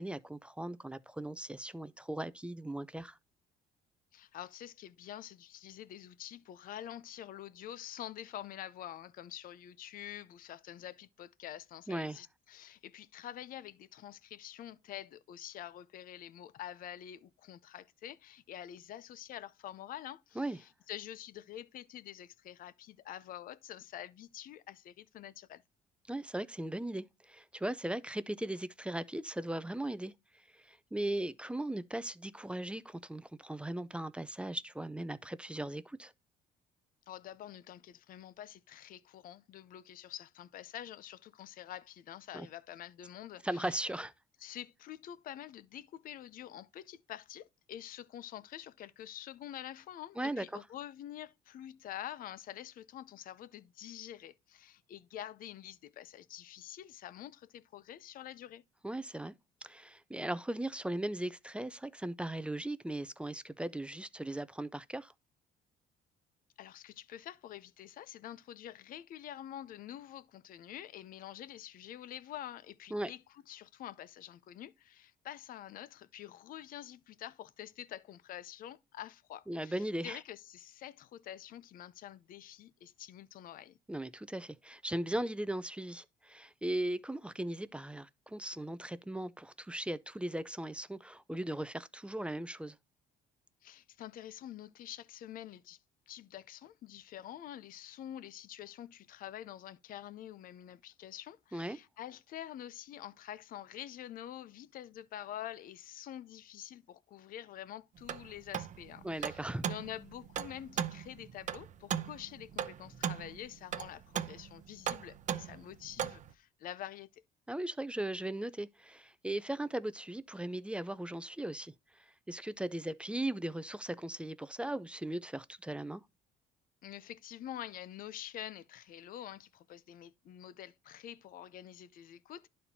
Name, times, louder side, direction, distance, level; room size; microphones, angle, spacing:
voice 1, 0.0-3.2 11.9-12.2 20.4-20.6 26.1-36.1 42.3-42.5 43.4-44.1 50.2-50.4 58.8-59.3 59.6-65.1 72.9-73.1 79.5-80.2 83.9-92.8 101.5-101.8 109.0-109.6 117.5-126.0, right 1 dB, 5° right, 0.5 m, -38 dB
voice 2, 4.1-25.6 37.1-43.8 44.4-58.6 66.6-73.2 73.5-83.8 93.6-95.8 96.1-117.2 126.8-132.5, left 11 dB, 55° left, 0.6 m, -47 dB
sound 1, 108.0-116.3, right 9 dB, 45° right, 0.7 m, -38 dB
11.5 x 4.3 x 2.7 m
cardioid pair, 110°, 17 cm